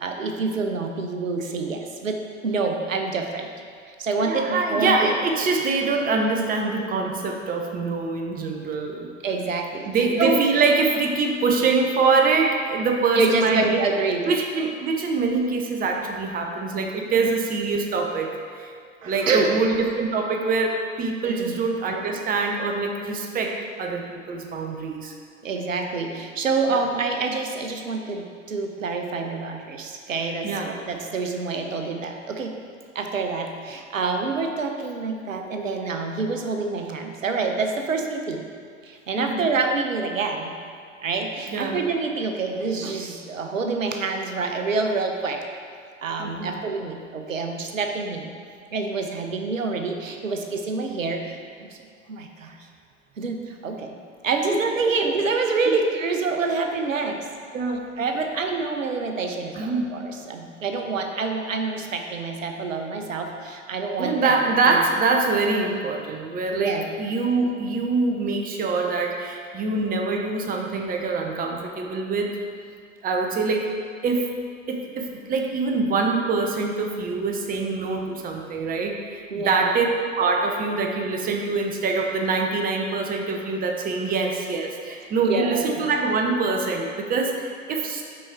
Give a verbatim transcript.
Uh, if you feel naughty, you will say yes. But no, I'm different. So I wanted to Yeah, hone yeah, it. it's just they don't understand the concept of no in general. Exactly. They, they So feel like if they keep pushing for it, the you're person just going might, to agree. which in, which in many cases actually happens. Like it is a serious topic, like a whole different topic where people just don't understand or like respect other people's boundaries. Exactly. So um, I, I just I just wanted to clarify my boundaries. Okay, that's Yeah. that's the reason why I told him that. Okay. After that, uh, we were talking like that, and then um, he was holding my hands. All right, that's the first meeting, and after that, we meet again. Right after the Yeah. meeting, okay, this is just uh, holding my hands right, real real quick. Um, after we meet, okay, I'm just letting him, and he was hugging me already. He was kissing my hair. I was like, oh my gosh. And then, okay. I'm just letting him because I was really curious what will happen next. Yeah. Right? But I know my limitations, of course. Um, I don't want, I'm, I'm respecting myself, I love myself. I don't want And that that to, that's that's very important. Where like yeah, you you make sure that you never do something that you're uncomfortable with. I would say like if if, if like even one percent of you is saying no to something, right? That is yeah, part of you that you listen to instead of the ninety-nine percent of you that's saying yes, yes. No, you listen to yeah, that one percent because if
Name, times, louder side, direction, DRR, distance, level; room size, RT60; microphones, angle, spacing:
voice 1, 0.0-3.5 4.0-5.1 9.2-10.4 13.2-14.3 17.2-17.3 19.0-19.5 21.2-21.6 25.4-32.6 32.9-38.5 38.8-40.5 41.0-45.4 46.0-48.3 48.7-51.4 52.1-52.6 53.2-54.0 54.2-57.3 58.0-64.4 64.7-64.8 66.5-66.9 79.3-79.7 85.2-85.8, right 4 dB, 85° right, 4 dB, 0.7 m, -27 dB
voice 2, 4.2-9.1 9.8-13.8 14.2-18.3 18.6-18.7 19.0-25.1 26.7-26.8 30.4-30.8 39.1-39.5 41.5-41.9 46.2-46.5 54.4-54.6 55.6-55.8 57.5-57.9 59.5-59.9 64.0-72.4 73.0-73.7 74.0-74.3 74.7-79.9 80.2-88.0, right 4 dB, 25° right, 2 dB, 0.8 m, -24 dB
6.1 x 4.8 x 4.5 m, 2.1 s
figure-of-eight pair, 80°, 38 cm